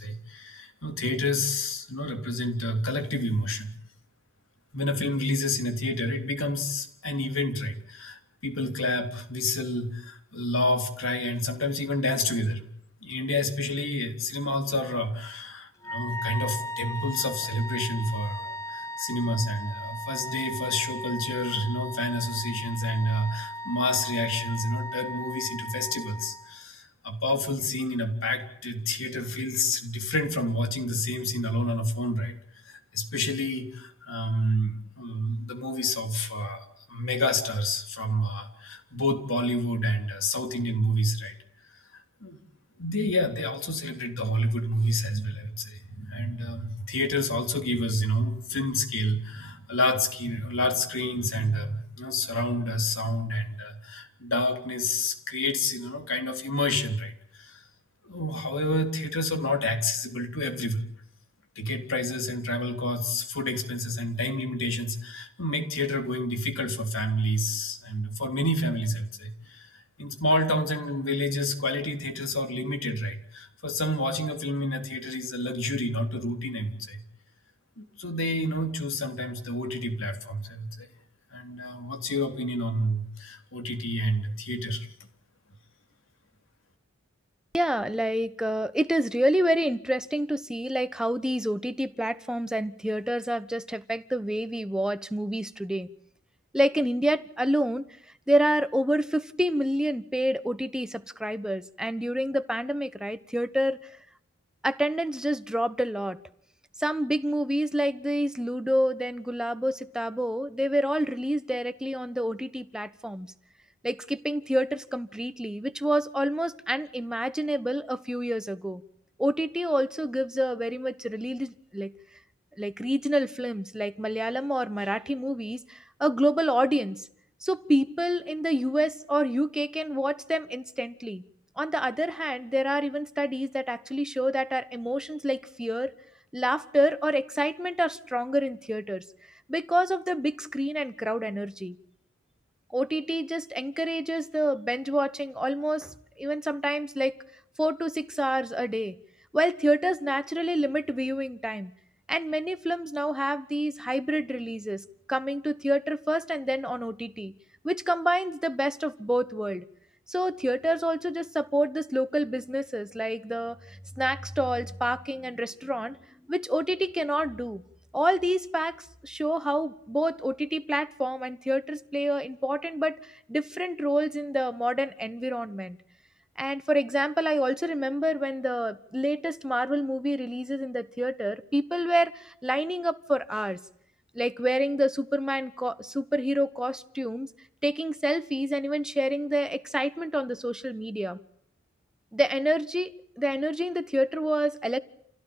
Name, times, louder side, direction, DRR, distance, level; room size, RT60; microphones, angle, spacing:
voice 1, 0.0-3.7 4.7-12.7 13.0-32.4 32.6-41.3 41.9-42.4 42.8-57.6 58.0-60.9 61.6-69.7 70.0-77.0 77.8-80.9 81.3-84.9, left 1 dB, 70° left, 5 dB, 4.0 m, -29 dB
Wind instrument woodwind instrument, 15.8-26.6, left 1 dB, 15° left, 0.9 m, -37 dB
voice 2, 87.5-95.9 96.5-97.8 98.3-103.8 104.6-106.2 106.8-113.3 113.8-118.8 119.2-121.9 122.6-127.0 127.4-131.2 131.6-135.9 136.3-139.0 139.5-141.8 142.7-147.1 147.6-148.9 149.3-151.7 152.1-157.3 157.6-159.7 160.1-166.0 166.3-167.6 167.9-175.8 176.4-183.6 184.1-187.3 187.6-191.2 192.1-194.8, equal, 5° right, 12 dB, 1.2 m, -28 dB
28.5 x 17.0 x 9.0 m, 0.68 s
head